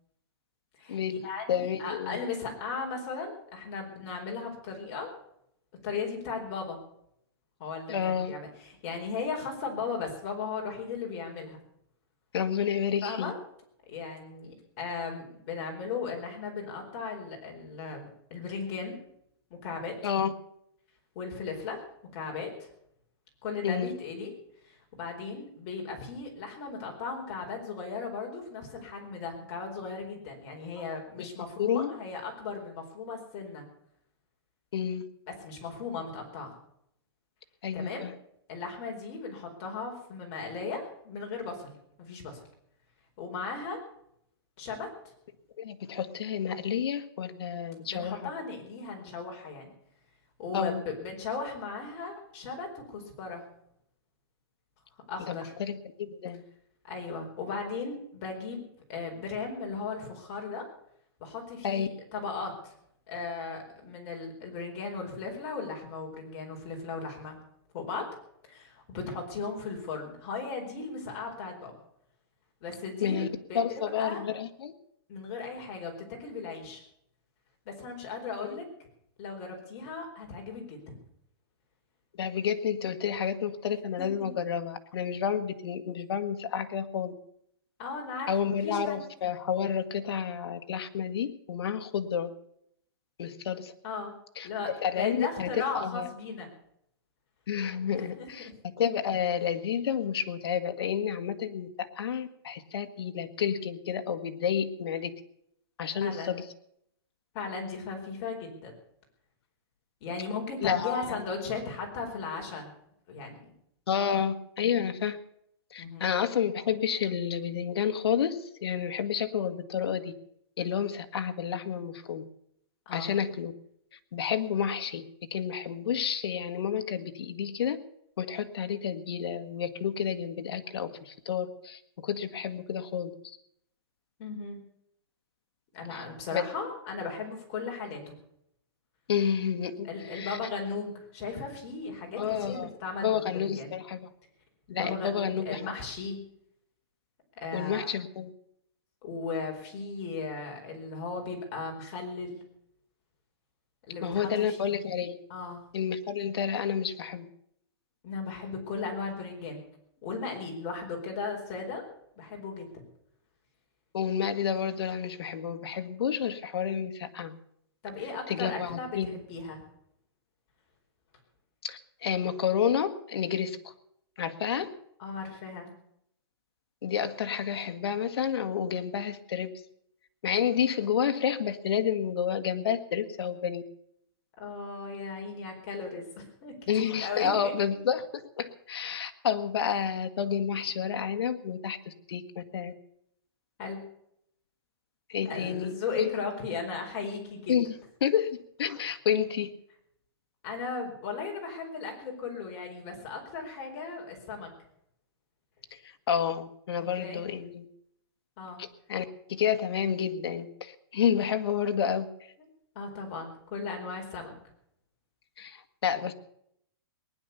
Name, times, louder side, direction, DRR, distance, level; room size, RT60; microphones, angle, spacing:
voice 1, 0.8-5.1 5.8-6.8 7.6-11.6 13.0-13.4 13.9-19.0 19.5-19.9 21.1-21.8 22.1-22.7 23.4-24.3 24.7-33.6 35.3-36.5 37.7-38.1 38.5-41.7 42.0-42.4 43.2-43.8 44.6-44.9 47.9-49.7 50.4-53.4 55.1-55.5 56.8-58.6 58.9-60.6 61.2-62.7 63.1-67.4 67.7-68.1 68.5-71.7 72.6-74.2 75.1-76.8 77.7-78.6 79.2-80.9 84.0-84.3 87.8-89.0 93.8-94.1 94.4-96.5 97.9-98.5 106.0-106.3 107.3-108.7 110.0-112.7 113.1-113.5 114.6-114.9 115.8-116.1 122.9-123.1 134.2-134.6 135.7-138.1 139.9-143.7 144.7-146.2 147.4-147.9 149.0-152.4 153.9-154.8 155.3-155.6 158.0-159.6 160.0-161.8 162.2-162.8 167.8-169.6 175.0-175.7 184.4-186.5 187.0-187.5 193.6-193.8 195.2-197.5 198.0-198.1 200.4-204.5 207.0-207.2 208.4-208.6 212.7-214.3, left 4 dB, 35° left, 1 dB, 4.5 m, -37 dB
voice 2, 1.5-2.2 7.9-8.3 12.3-13.3 20.0-20.3 23.6-23.9 31.2-31.3 31.6-32.0 34.7-35.0 37.6-38.1 45.6-48.3 50.5-50.8 55.3-56.4 61.6-61.9 73.0-73.3 73.5-74.7 78.4-78.6 82.2-87.2 88.3-92.3 93.2-93.7 94.4-96.1 97.5-98.5 98.8-105.1 105.8-106.4 110.6-111.2 113.9-115.2 115.7-120.1 120.6-122.2 122.9-123.5 124.1-127.8 128.2-133.4 135.9-136.0 136.3-136.4 139.1-140.4 142.2-142.7 143.0-144.1 144.7-145.6 147.5-148.3 154.0-155.2 155.7-157.3 163.9-167.4 168.3-169.2 171.6-173.7 174.2-174.7 176.8-179.5 180.2-183.6 186.7-192.7 195.1-196.1 197.5-197.7 198.0-199.6 206.1-207.7 208.6-212.1 215.4-216.1, left 8 dB, 70° left, 7 dB, 1.6 m, -30 dB
19.5 x 10.5 x 6.9 m, 0.73 s
hypercardioid pair, 160°, 14 cm